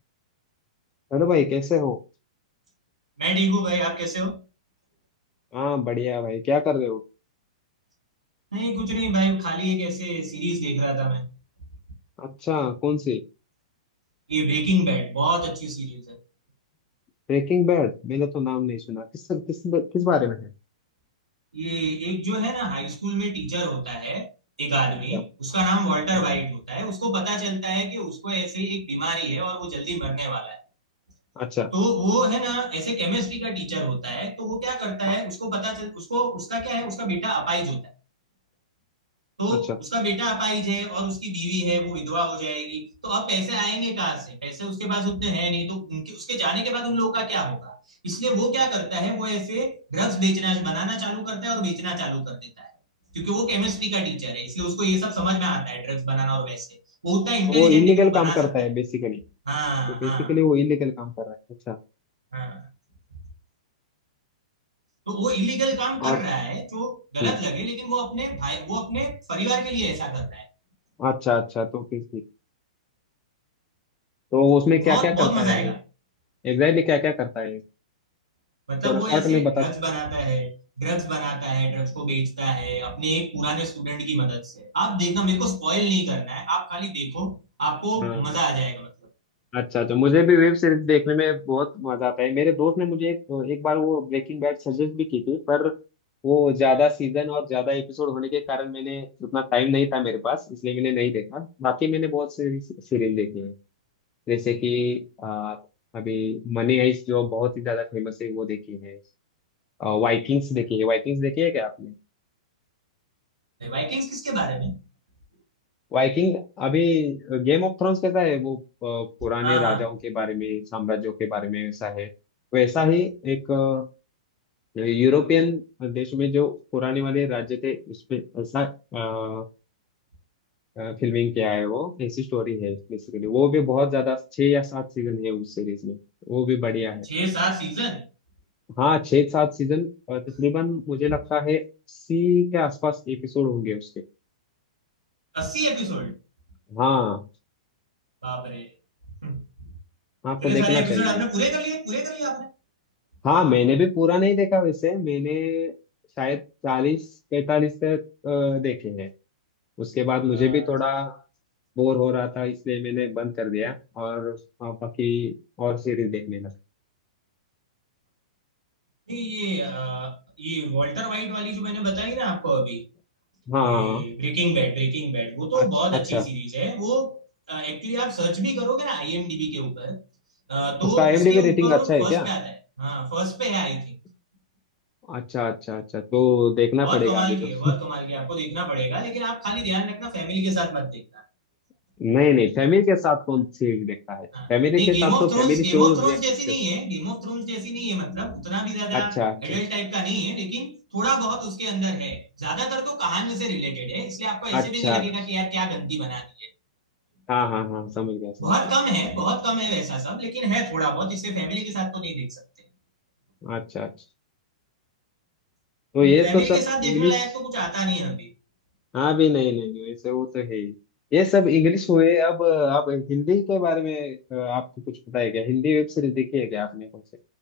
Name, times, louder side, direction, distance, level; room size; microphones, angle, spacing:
voice 1, 1.1-2.0 5.5-7.0 12.2-13.2 17.3-20.5 25.1-25.2 31.4-31.7 57.5-59.2 60.0-61.4 61.7-61.8 66.0-66.2 67.2-67.4 71.0-72.2 74.3-75.7 76.4-77.6 78.8-79.6 88.0-88.2 89.5-95.7 96.2-102.6 102.9-103.5 104.3-105.6 105.9-109.0 109.8-111.9 115.9-122.1 122.5-123.9 124.8-129.4 130.8-136.0 136.3-137.1 138.8-143.9 146.7-147.2 150.2-151.2 153.2-155.7 156.2-159.1 159.8-161.2 161.8-166.5 173.5-174.0 176.1-176.2 181.0-182.3 185.1-187.4 187.6-187.7 192.0-196.2 198.9-199.6 204.5-205.0 207.3-208.5 213.4-213.9 215.9-217.1 218.9-220.7 221.1-224.6 225.1-226.9, left 6 dB, 20° left, 0.3 m, -23 dB
voice 2, 3.2-4.4 8.5-11.2 14.3-16.2 21.5-24.3 24.6-30.6 31.7-37.9 39.4-47.8 48.0-52.7 53.1-56.8 57.0-58.7 59.5-60.4 62.3-62.6 65.1-70.5 74.8-75.8 78.7-88.9 113.6-114.7 119.4-119.9 137.0-138.1 141.1-141.2 145.3-146.1 148.2-148.7 149.2-149.4 150.4-152.5 160.3-160.7 163.6-163.7 169.1-172.8 173.6-177.2 177.5-180.0 180.5-184.0 186.8-191.2 194.3-206.5 208.4-212.3 216.0-218.3, right 2 dB, 80° right, 0.8 m, -26 dB
2.9 x 2.2 x 2.6 m
figure-of-eight pair, 105°, 4 cm